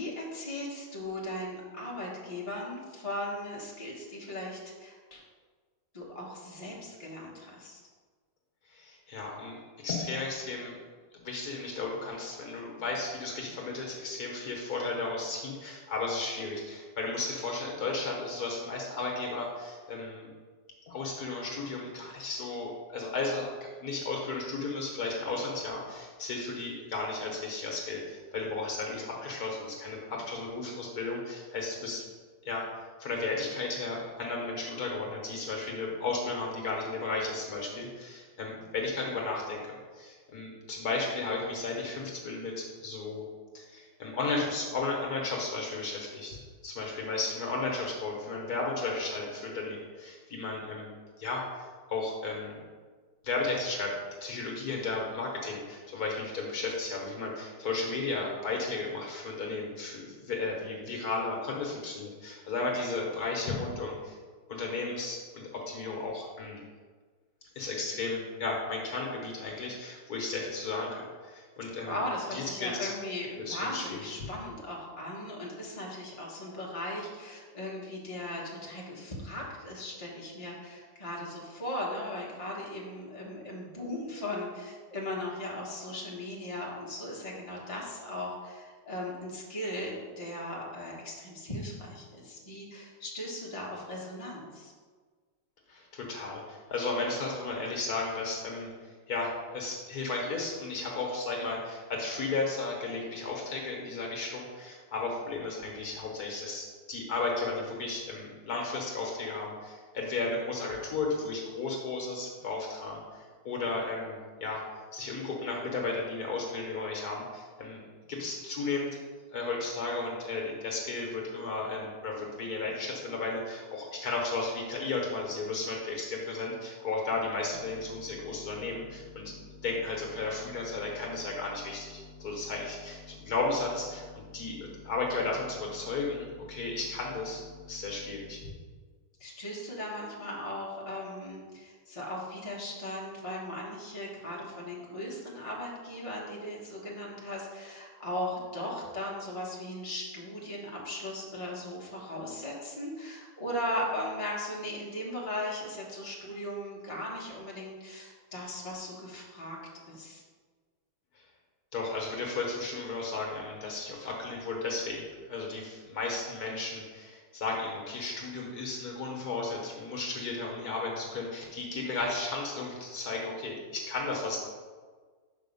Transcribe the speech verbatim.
Wie erzählst du deinen Arbeitgebern von Skills, die vielleicht du auch selbst gelernt hast? Ja, hm, extrem, extrem wichtig und ich glaube, du kannst, wenn du weißt, wie du's richtig vermittelst, extrem viel Vorteil daraus ziehen, aber es ist schwierig, weil du musst dir vorstellen, in Deutschland ist es so, dass die meisten Arbeitgeber, ähm, Ausbildung und Studium gar nicht so also alles, was g nicht Ausbildung und Studium ist, vielleicht 'n Auslandsjahr, zählt für die gar nicht als richtiger Skill, weil du brauchst da nix abgeschlossen. Das ist keine abgeschlossene Berufsausbildung. Heißt, du bist, ja, von der Wertigkeit her anderen Menschen untergeordnet, die zum Beispiel 'ne Ausbildung haben, die gar nicht in dem Bereich ist zum Beispiel. Ähm, wenn ich grad drüber nachdenke, hm, zum Beispiel habe ich mich, seit ich fünfzehn bin, mit so, ähm, Onlineshops Online Onlineshops zum Beispiel beschäftigt. Zum Beispiel weiß ich, wie man Onlineshops baut, wie man Werbung zum Beispiel schaltet für Unternehmen, wie man, ähm, ja, auch, ähm, Werbetexte schreibt, die Psychologie hinter Marketing, so weil ich mich damit beschäftigt habe, wie man Social Media Beiträge macht für Unternehmen, für w äh, wie virale Content funktioniert. Also einmal diese Bereiche rund um Unternehmens und Optimierung auch, hm, ist extrem, ja, mein Kerngebiet eigentlich, wo ich sehr viel zu sagen kann. Und, ähm, Wow, das hört die sich ja Skills irgendwie würdest du wahnsinnig beschreiben? spannend auch an und ist natürlich auch so 'n Bereich irgendwie, der total gefragt ist, stelle ich mir grade so vor, ne? Weil grade eben im im Boom von immer noch ja auch Social Media und so ist ja genau das auch, ähm, 'n Skill, der, äh, extremst hilfreich ist. Wie stößt du da auf Resonanz? Total. Also, am Ende des Tages muss man ehrlich sagen, dass, ähm, ja, es hilfreich ist und ich habe auch, sage ich mal, als Freelancer gelegentlich Aufträge in dieser Richtung, aber Problem ist eigentlich hauptsächlich, dass die Arbeitgeber, die wirklich, ähm, langfristige Aufträge haben, entweder 'ne große Agentur, die wirklich groß, groß ist, beauftragen oder, ähm, ja, sich umgucken nach Mitarbeitern, die 'ne Ausbildung in dem Bereich haben. Ähm, gibt's zunehmend, äh, heutzutage und, äh, d der Skill wird immer, ähm oder wird weniger wertgeschätzt mittlerweile. Auch ich kann auch so was wie K I automatisieren, das ist zum Beispiel extrem präsent, aber auch da die meisten Unternehmen suchen sehr große Unternehmen und denken halt so: „Okay, der Freelancer, der kann das ja gar nicht richtig.“ So, das ist eigentlich so 'n Glaubenssatz und die Arbeitgeber davon zu überzeugen: „Okay, ich kann das“, ist sehr schwierig. Stößt du da manchmal auch, ähm, so auf Widerstand, weil manche grade von den größeren Arbeitgebern, die du jetzt so genannt hast, auch doch dann so was wie 'n Studienabschluss oder so voraussetzen? Oder, ähm, merkst du: „Ne, in dem Bereich ist jetzt so Studium gar nicht unbedingt das, was so gefragt ist?“ Doch, also, würde dir voll zustimmen, würde auch sagen, ähm, dass ich oft abgelehnt wurde deswegen. Also, die f meisten Menschen sagen eben: „Okay, Studium ist 'ne Grundvoraussetzung. Du musst studiert haben, um hier arbeiten zu können.“ Die geben mir gar nicht die Chance, irgendwie zu zeigen: „Okay, ich kann das, was“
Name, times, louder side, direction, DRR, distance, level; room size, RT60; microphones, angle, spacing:
voice 1, 0.0-5.2 5.9-7.8 71.9-94.7 139.2-159.6 159.9-160.2, left 1 dB, 20° left, -4 dB, 1.2 m, -38 dB
voice 2, 8.7-10.8 11.1-20.3 20.9-32.0 32.4-32.7 33.0-43.2 43.5-50.9 51.2-52.6 53.2-64.2 64.5-66.6 67.5-72.0 72.3-72.9 73.4-74.3 95.7-98.7 99.1-114.6 114.9-117.8 118.1-118.9 119.3-129.4 129.6-138.4 161.7-174.4, left 3 dB, 60° left, 0 dB, 1.5 m, -34 dB
sound 1, 127.5-138.4, left 6 dB, 70° right, 1.4 m, -51 dB
6.0 x 4.9 x 5.4 m, 1.5 s
omnidirectional pair, 1.9 m